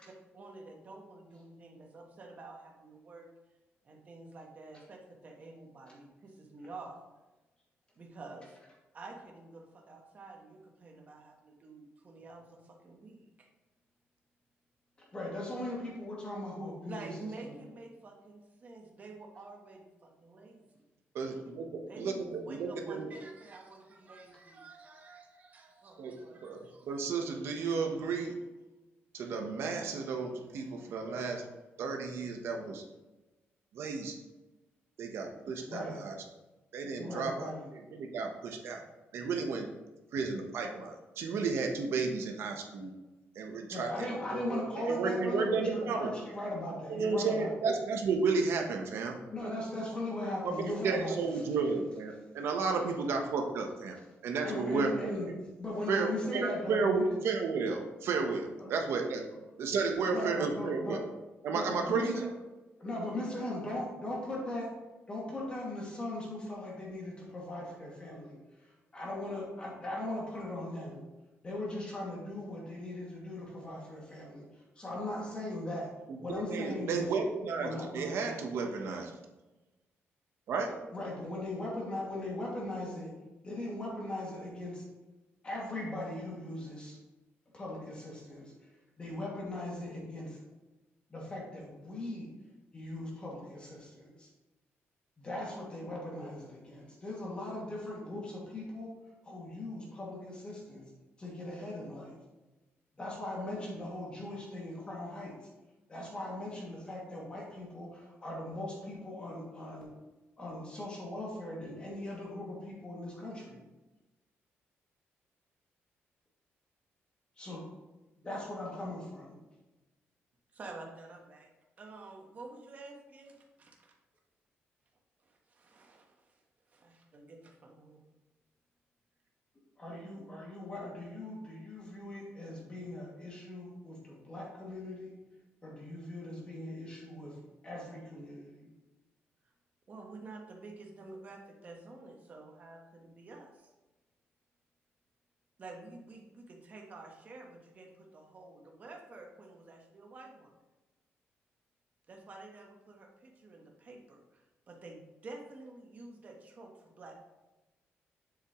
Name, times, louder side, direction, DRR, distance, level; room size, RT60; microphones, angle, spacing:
voice 1, 0.0-3.3 3.8-7.0 8.0-8.6 8.9-13.5 16.9-20.8 21.9-27.1 120.5-121.5 121.8-124.0 125.2-126.4 126.7-128.0 139.9-143.7 145.6-150.5 152.1-157.1, right 3 dB, 35° right, 1 dB, 1.2 m, -50 dB
voice 2, 15.1-17.1 17.4-17.6 35.7-36.0 37.0-37.6 43.7-47.5 49.3-51.4 54.4-55.3 55.6-57.1 58.6-58.7 60.1-61.0 61.5-62.2 62.8-64.7 65.1-71.0 71.4-74.4 74.8-75.9 76.2-77.1 77.6-78.4 80.9-83.1 83.4-84.8 85.4-87.0 87.5-88.5 89.0-90.4 91.1-92.3 92.7-94.3 95.2-98.9 99.2-100.8 101.2-102.2 103.0-105.3 105.9-109.9 110.4-113.6 117.4-117.6 118.2-119.4 129.8-135.1 135.6-137.4 137.6-138.7, left 1 dB, 25° left, -4 dB, 2.3 m, -39 dB
voice 3, 21.1-23.1 26.0-26.2 26.4-28.3 29.1-31.4 31.8-32.8 33.7-34.2 35.0-36.2 36.7-38.8 39.1-39.7 40.1-42.9 43.3-46.1 46.9-49.2 50.4-50.5 50.8-54.0 54.2-55.1 55.9-59.2 59.6-61.1 61.4-62.3 76.1-76.2 76.5-79.1 80.5-80.8, right 4 dB, 70° right, 3 dB, 1.1 m, -33 dB
7.4 x 6.8 x 3.1 m, 1.1 s
cardioid pair, 150°, 4 cm